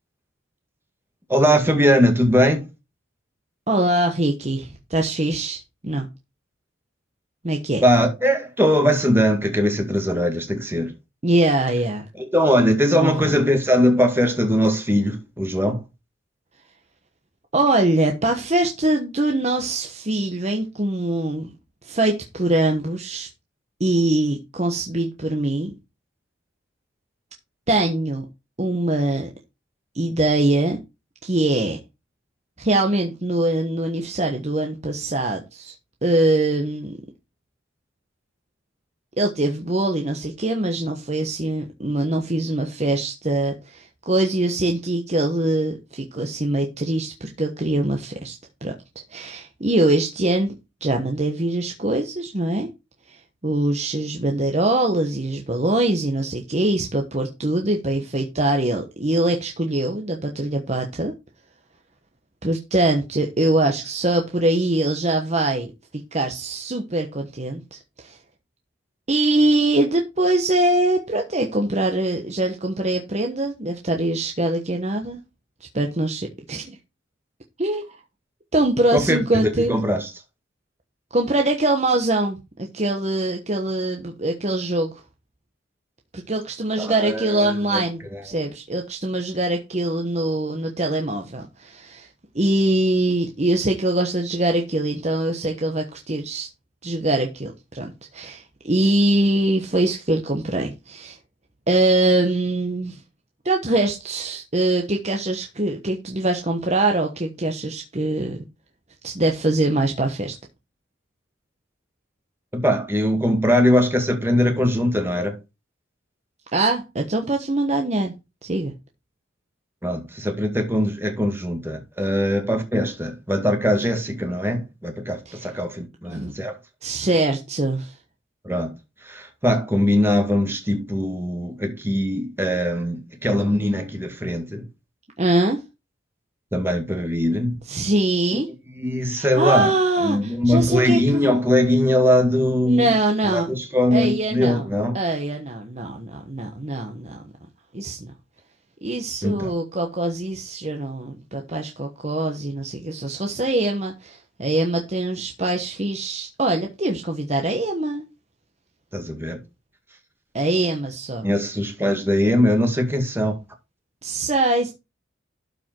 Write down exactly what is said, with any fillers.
Olá, Fabiana, tudo bem? Olá, Ricky. Estás fixe? Não. Como é que é? Pá, é, tô, vai-se andando com a cabeça entre as orelhas, tem que ser. Yeah, yeah. Então, olha, tens alguma coisa Normal. pensada para a festa do nosso filho, o João? Olha, para a festa do nosso filho em comum, feito por ambos e concebido por mim, tenho uma ideia que é realmente no, no aniversário do ano passado. hum, Ele teve bolo e não sei o quê, mas não foi assim, uma- não fiz uma festa, coisa, e eu senti que ele ficou assim meio triste porque eu queria uma festa, pronto. E eu este ano já mandei vir as coisas, não é? Os, as bandeirolas e os balões e não sei o quê, isso para pôr tudo e para enfeitar ele. E ele é que escolheu, da Patrulha Pata. Portanto, eu acho que só por aí ele já vai ficar super contente. E depois é, pronto, é comprar, eh, já lhe comprei a prenda, deve estar aí a chegar daqui a nada. Espero que não chegue tão Qual foi próximo a prenda quanto que lhe eu. compraste? Comprei-lhe aquele mauzão, aquele, aquele, aquele jogo, porque ele costuma jogar aquilo Ah, ok. online, percebes? Ele costuma jogar aquilo no, no telemóvel. E, e eu sei que ele gosta de jogar aquilo, então eu sei que ele vai curtir de jogar aquilo, pronto. E foi isso que eu lhe comprei. Ahm, Pronto, de resto, eh, o que é que achas que, o que é que tu lhe vais comprar ou o que é que achas que se deve fazer mais para a festa? Epá, eu comprar, eu acho que essa prenda era conjunta, não era? Ah, então podes mandar dinheiro. Siga. Pronto, essa prenda é, con- é conjunta. Ah, para a festa, vai estar cá a Jéssica, não é? Vai para cá, passar cá o fim de semana, certo? Certo. Pronto. Pá, combinávamos tipo aqui, ahm, aquela menina aqui da frente, Hã? também para vir. Sim. E sei lá, Ah, já uma sei o que é que. coleguinha ou coleguinha lá do, Não, lá da não. escola Eia, dele, não. não? Eia, não, não, não, não, não, não, não. Isso não. Então, Isso, cocosices, eu não, papais cocós e não sei o que, só se fosse a Ema. A Ema tem uns pais fixes. Olha, podíamos convidar a Ema. estás a ver? A Ema só. Conheces os pais da Ema, eu não sei quem são. Sei,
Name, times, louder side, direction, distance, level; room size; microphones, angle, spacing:
voice 1, 1.3-2.7 7.8-10.9 12.3-15.8 78.9-80.1 86.8-87.8 88.3-88.4 112.5-115.4 119.8-126.6 128.4-128.7 129.0-134.7 136.5-137.6 138.3-138.4 138.8-139.7 140.0-142.9 143.2-145.0 149.2-149.5 158.9-159.4 161.2-163.4, equal, 10° right, 2.0 m, -21 dB
voice 2, 3.7-6.1 7.4-7.8 11.2-12.1 12.9-13.3 17.5-21.5 21.8-23.3 23.8-25.7 27.7-28.2 28.6-29.3 29.9-30.8 31.2-31.8 32.6-35.7 36.0-37.0 39.2-48.7 49.1-50.5 50.8-52.7 53.1-61.1 62.4-68.2 69.1-75.2 75.7-76.8 77.6-78.0 78.5-79.8 81.1-84.9 86.1-92.1 92.3-96.5 96.8-101.2 101.7-103.0 103.4-108.4 109.0-110.3 116.5-118.1 118.4-118.7 125.3-125.5 126.1-126.3 126.8-128.0 135.2-135.6 137.6-138.5 139.1-141.2 142.6-143.5 143.9-144.7 144.9-147.2 147.7-148.1 148.8-158.0 160.3-161.3 164.0-164.7, right 1 dB, 35° right, 1.1 m, -23 dB
12.0 x 5.4 x 4.5 m
head